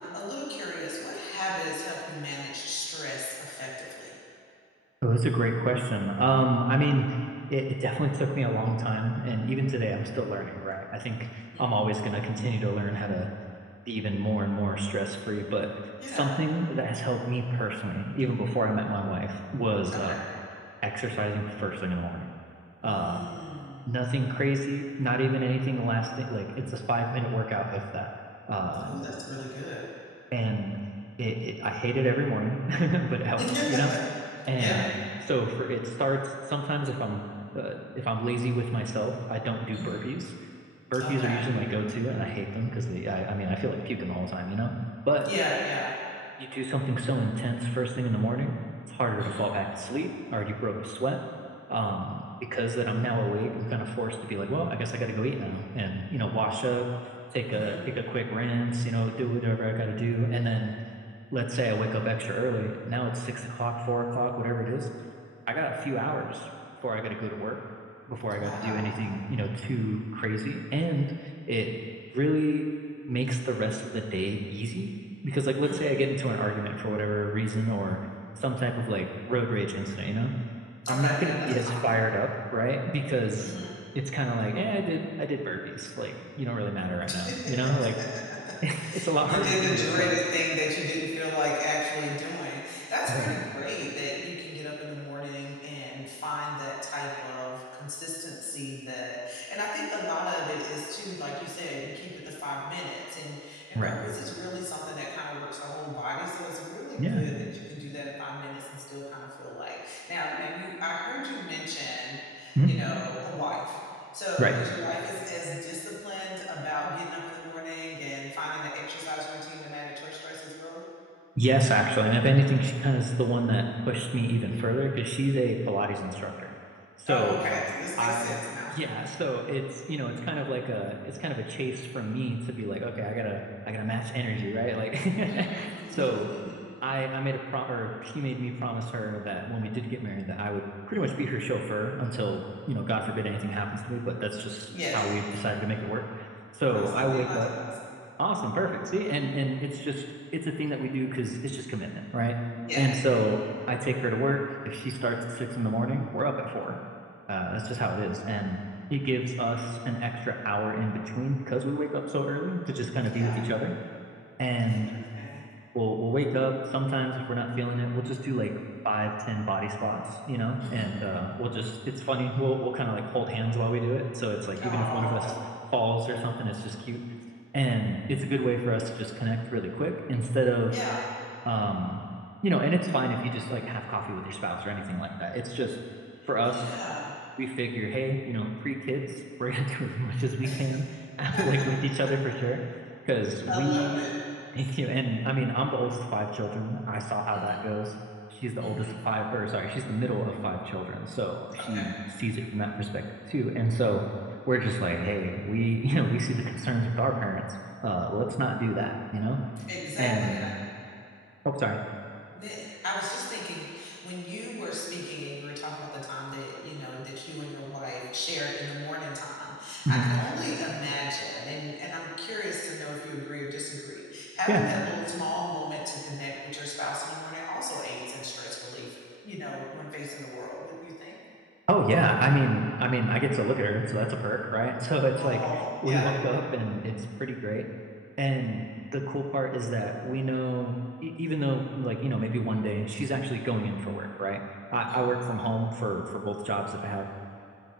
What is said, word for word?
I'm a little curious, what habits help you manage stress effectively? Oh, that's a great question. Um, I mean, it, it definitely took me a long time, and even today, I'm still learning. Right? I think I'm always going to continue to learn how to be even more and more stress free. But Yeah. something that has helped me personally, even before I met my wife, was uh, Okay. exercising first thing in the morning. Uh, Mm. Nothing crazy, not even anything lasting. Like it's a five minute workout, if that. Uh, Oh, that's really good. and it, it I hate it every morning, but it helps, you know? Yeah. And so for it starts sometimes if I'm uh, if I'm lazy with myself, I don't do Mhm. burpees. Burpees are Okay. usually my go-to, and I hate them because they I, I mean I feel like puking all the time, you know? But Yeah, yeah. you do something so intense first thing in the morning, it's harder to fall Mhm. back to sleep. I already broke a sweat. Um, because that I'm now awake, I'm kind of forced to be like, well, I guess I got to go eat now, and you know, wash up, take a Mhm. take a quick rinse, you know, do whatever I got to do, and then let's say I wake up extra early. Now it's six o'clock, four o'clock, whatever it is. I got a few hours before I got to go to work, before I got to do Wow. anything, you know, too crazy, and it really makes the rest of the day easy because like let's say I get into an argument for whatever reason or some type of like road rage incident, you know? I'm not Okay, gonna yeah, be that's as common. fired up, right? Because Mhm. it's kinda like, "Eh, I did I did burpees, like, you don't really matter right now," you know? Like, it's a lot You harder did to the do it, so dreaded thing that you didn't feel like actually doing. That's really right. great that you can get up in the morning and find that type of consistency that and I think a lot of it is too, like you said, you keep it to five minutes and and Right. burpees is really something that kinda works the whole body, so it's really Yeah. good that you can do that in five minutes and still kinda feel like now now you I heard you mention, you Mhm. know, a wife. So, Right. is your wife as as disciplined about getting up in the morning and finding the exercise routine to manage her stress as well? Yes, actually, and if anything, she kinda is the one that pushed me even further because she's a Pilates instructor. Oh, So, okay, so this makes I sense now. yeah, so it's, you know, it's kind of like a it's kind of a chase from me to be like, "Okay, I gotta I gotta match energy," right? Like, so I I made a pro or she made me promise her that when we did get married, that I would pretty much be her chauffeur until, you know, God forbid anything happens to me, but that's just how Yes. we've decided to make it work. So, I Awesome, yeah, wake that's up awesome. awesome, perfect, see, and and it's just it's a thing that we do because it's just commitment, right? And Yes. so, I take her to work, if she starts at six in the morning, we're up at four. Uh, that's just how it is, and it gives us an extra hour in between because we wake up so early to just kinda be with Yeah. each other, and Okay. we'll we'll wake up, sometimes if we're not feeling it, we'll just do, like, five, ten body squats, you know, and, Mhm. uh, we'll just it's funny, we'll we'll kinda, like, hold hands while we do it, so it's like, even if one of us Oh. falls or something, it's just cute, and it's a good way for us to just connect really quick instead of, Yeah. um you know, and it's fine if you just, like, have coffee with your spouse or anything like that, it's just for us, Yeah. we figure, "Hey, you know, pre-kids, we're gonna do as much as we can, like, with each other for sure, because I love we" it. Thank you, and I mean, I'm the oldest of five children, I saw how that Mhm. goes. She's the oldest of Mhm. five or sorry, she's the middle of five children, so Okay. she sees it from that perspective too, and so we're just like, "Hey, we" you know, "we see the concerns with our parents, uh, let's not do that," you know? Exactly, and And Oh, sorry. Ne I was just thinking, when you were speaking and you were talking about the time that, you know, that you and your wife shared in the morning time, I Mhm. can only imagine, and and I'm curious to know if you agree or disagree, having Yeah. that little small moment to connect with your spouse in the morning also aids in stress relief, you know, when facing the world, wouldn't you think? Oh, yeah, I mean I mean, I get to look at her, so that's a perk, right? So it's like, Oh, we yeah. woke up and it's pretty great, and the cool part is that we know e even though, like, you know, maybe one day she's actually going in for work, right? I I Mhm. work from home for for both jobs that I have.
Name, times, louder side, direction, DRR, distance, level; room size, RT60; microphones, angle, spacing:
voice 1, 0.0-4.2 11.5-11.7 16.0-16.4 19.9-20.2 22.8-23.9 28.8-29.9 33.4-34.0 34.6-34.9 39.7-40.0 41.0-41.4 45.2-45.9 49.2-49.5 57.5-57.8 68.3-69.1 75.6-76.0 80.8-81.9 83.4-83.7 87.0-113.8 114.1-120.8 127.0-128.7 135.3-136.6 140.9-141.2 144.7-145.0 146.7-147.7 152.6-153.3 156.7-156.8 163.0-163.4 164.7-164.8 165.1-165.4 170.6-170.9 174.6-175.3 180.7-181.0 186.4-187.1 190.4-190.6 191.3-191.5 193.5-194.1 197.3-197.6 198.6-198.9 201.6-201.9 209.7-210.5 212.3-229.0 229.2-231.2 235.1-236.1 244.8-245.0, left 1 dB, 45° left, -5 dB, 1.6 m, -34 dB
voice 2, 5.0-7.2 7.5-13.3 13.9-15.7 16.1-20.1 20.8-22.2 22.8-23.2 23.9-28.1 28.5-29.0 30.3-30.8 31.2-33.4 33.7-33.9 34.5-34.9 35.3-36.2 36.5-37.2 37.5-40.3 40.9-44.7 45.1-45.3 46.4-48.5 48.9-51.2 51.7-52.2 52.5-56.9 57.3-60.7 61.3-64.9 65.5-66.5 66.8-67.6 68.1-71.1 71.5-71.7 72.1-72.7 73.1-74.9 75.2-78.0 78.4-80.3 80.9-83.5 84.1-87.9 88.6-89.8 93.1-93.3 103.7-103.9 107.0-107.2 112.6-112.7 114.4-114.5 121.4-126.5 127.1-127.4 128.0-128.3 128.8-129.6 129.9-133.4 133.7-136.3 136.8-142.4 142.7-146.3 146.6-147.5 148.2-150.0 150.3-152.3 152.8-153.4 153.7-154.4 154.6-156.7 157.3-158.6 158.9-163.7 164.4-164.9 165.7-168.5 168.8-175.2 175.7-177.0 177.5-180.8 181.5-182.0 182.4-185.8 186.3-186.8 187.4-189.1 189.4-190.8 191.2-192.6 193.0-194.0 194.5-197.9 198.3-201.9 202.2-203.0 203.3-204.0 204.5-207.4 207.8-209.4 210.0-210.4 211.4-211.8 219.9-220.0 224.5-224.6 231.7-235.4 235.8-236.9 237.2-237.7 238.2-238.6 238.9-240.7 241.0-244.4 244.7-247.0, right 1 dB, 45° right, 4 dB, 0.6 m, -28 dB
13.5 x 4.7 x 3.8 m, 2.5 s
head